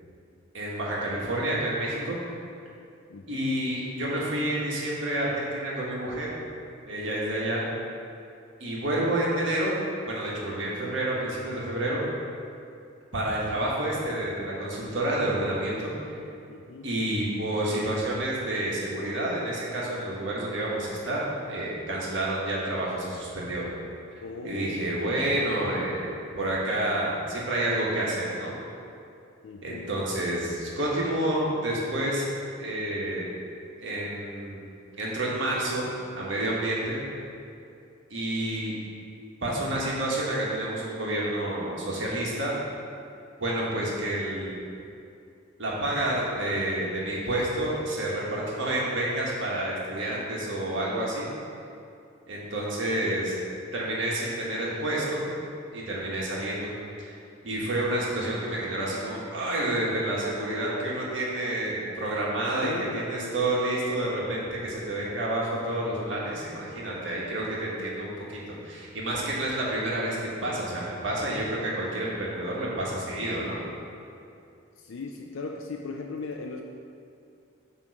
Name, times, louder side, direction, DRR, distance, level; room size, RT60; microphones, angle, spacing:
voice 1, 0.5-2.2 3.3-6.3 6.9-7.6 8.6-9.8 10.1-12.0 13.1-15.9 16.8-23.6 24.1-26.1 26.3-28.5 29.6-32.2 32.6-33.3 33.8-34.6 34.9-37.0 38.1-38.8 39.4-42.5 43.4-44.6 45.6-51.3 52.3-53.3 53.7-55.2 55.7-56.7 57.0-57.1 57.4-73.6, right 1 dB, 65° right, -5 dB, 1.7 m, -29 dB
voice 2, 3.1-3.4 16.5-16.9 24.2-24.8 25.1-25.2 29.4-29.9 62.5-63.5 74.8-76.6, left 3 dB, 80° left, 2 dB, 0.5 m, -37 dB
8.9 x 3.1 x 6.4 m, 2.5 s
head